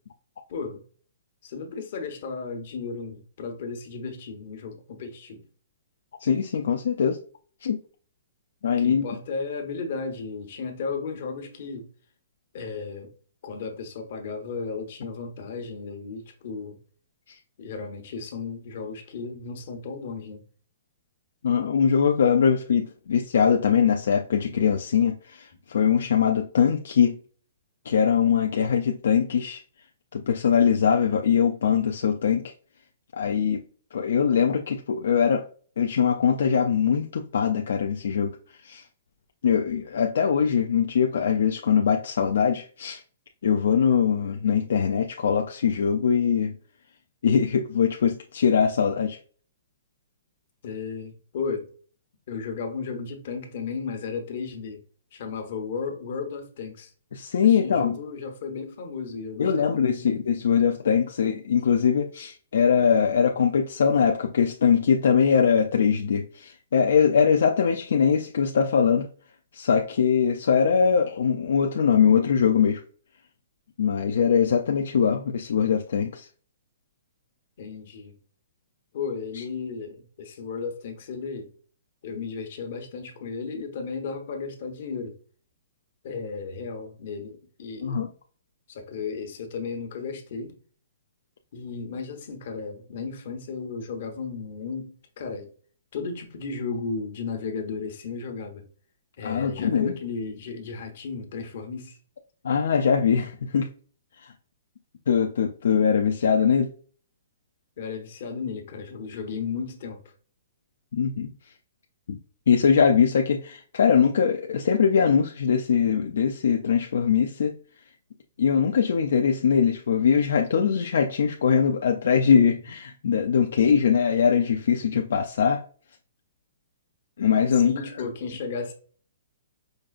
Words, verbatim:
Pô, você não precisa gastar dinheiro pra poder se divertir num jogo competitivo. Sim, sim, com certeza. O que Aí, importa é a habilidade. Tinha até alguns jogos que, é, quando a pessoa pagava, ela tinha vantagem. Aí, tipo, geralmente são jogos que não são tão bons, né? ah, um jogo que eu lembro que eu fiquei viciado também nessa época de criancinha foi um chamado Tanque, que era uma guerra de tanques. Tu personalizava e va- ia upando o seu tanque. Aí pô, eu lembro que tipo, eu era, eu tinha uma conta já muito upada, cara, nesse jogo. Eu, até hoje, um dia, às vezes, quando bate saudade, eu vou no, na internet, coloco esse jogo e, e vou, tipo, tirar a saudade. É, pô, eu jogava um jogo de tanque também, mas era três D. Chamava World, World of Tanks. Sim, Esse então, jogo já foi bem famoso e eu eu gostava lembro muito. desse, desse World of Tanks, e, inclusive era, era competição na época, porque esse tanque também era três D. É, é- era exatamente que nem esse que você está falando, só que só era um, um outro nome, um outro jogo mesmo. Mas era exatamente igual, esse World of Tanks. Entendi. Pô, ele, esse World of Tanks, ele, eu me divertia bastante com ele e também dava para gastar dinheiro, é, real nele. E, Uhum. só que esse eu também nunca gastei. E, mas assim, cara, na infância eu jogava muito, cara, todo tipo de jogo de navegador assim eu jogava. Ah, eu É, já viu também. aquele de, de ratinho, Transformice? Ah, já vi. Tu, tu, tu era viciado nele? Eu era viciado nele, cara, eu joguei muito tempo. Uhum. Isso eu já vi, só que, cara, eu nunca. Eu sempre vi anúncios desse, desse Transformice e eu nunca tive interesse nele. Tipo, eu vi os, ra- todos os ratinhos correndo atrás de, da- de um queijo, né? E era difícil de passar, mas eu Sim, nunca. tipo, quem chegasse.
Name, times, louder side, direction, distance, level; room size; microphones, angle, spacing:
voice 1, 0.5-0.8 1.4-5.4 8.8-11.9 12.5-13.1 13.4-16.8 17.6-20.4 50.6-51.7 52.3-54.8 55.1-56.9 57.4-60.2 77.6-78.1 78.9-81.5 82.0-85.2 86.0-88.0 88.7-90.5 91.5-95.5 95.9-98.6 99.2-102.0 107.8-110.0 127.6-128.7, left 5 dB, 55° left, 1.1 m, -34 dB
voice 2, 6.2-7.2 7.6-7.8 8.6-9.1 21.4-27.2 27.9-29.6 30.1-32.4 33.2-33.6 33.9-35.4 35.8-38.3 38.6-38.8 39.4-43.0 43.4-46.5 47.2-49.2 57.1-58.0 59.4-69.1 69.5-72.8 73.8-76.3 79.4-79.5 87.8-88.1 99.2-99.9 102.4-103.7 104.2-104.3 105.1-106.7 110.9-111.3 112.1-112.2 112.5-117.5 118.4-125.6 127.2-127.7, left 7 dB, 75° left, 0.4 m, -22 dB
5.2 x 2.5 x 2.4 m
hypercardioid pair, 150°, 0 cm